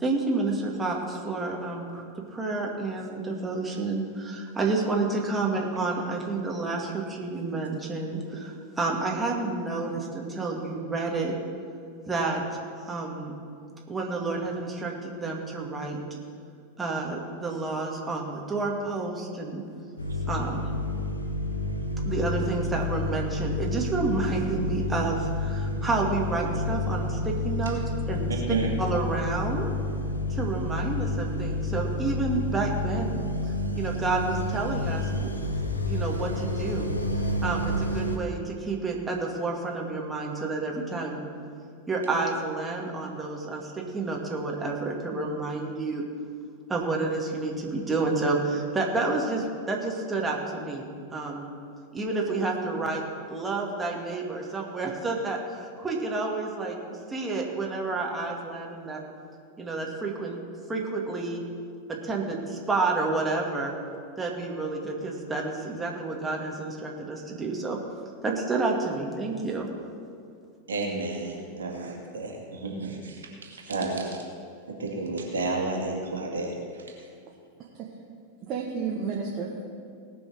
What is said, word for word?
Thank you, Minister Fox, for um, the prayer and the devotion. I just wanted to comment on, I think, the last scripture you mentioned. Um, I hadn't noticed until you read it that um, when the Lord had instructed them to write uh, the laws on the doorpost and um, the other things that were mentioned, it just reminded me of how we write stuff on sticky notes and stick it all around to remind us of things. So even back then, you know, God was telling us, you know, what to do. Um, it's a good way to keep it at the forefront of your mind so that every time your eyes land on those uh, sticky notes or whatever, it can remind you of what it is you need to be doing. So that, that was just, that just stood out to me. Um, even if we have to write love thy neighbor somewhere so that we can always like see it whenever our eyes land in that, you know, that frequent, frequently attended spot or whatever, that'd be really good, because that is exactly what God has instructed us to do. So that stood out to me. Thank you. Amen. Uh, I think it was Val. Thank you, Minister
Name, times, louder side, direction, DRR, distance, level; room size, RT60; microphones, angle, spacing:
voice 1, 0.0-11.3 12.1-12.4 12.8-13.3 13.9-16.0 16.8-19.6 20.3-20.7 22.0-27.8 28.1-28.3 28.8-29.7 30.3-33.2 33.5-35.3 35.8-41.2 41.9-46.0 46.7-51.5 51.9-53.0 53.3-56.8 57.1-59.0 59.6-60.4 60.7-61.4 61.9-63.7 64.2-67.8 68.2-69.7, right 3 dB, 15° right, -1 dB, 2.0 m, -30 dB
sound 1, 20.0-38.2, left 1 dB, 80° left, 1.1 m, -30 dB
voice 2, 28.3-28.7 70.7-74.2 74.7-77.1, right 3 dB, 70° right, -1 dB, 2.3 m, -32 dB
voice 3, 78.4-79.6, right 5 dB, 35° right, -3 dB, 1.4 m, -32 dB
18.5 x 6.3 x 6.3 m, 2.3 s
figure-of-eight pair, 90°, 0 cm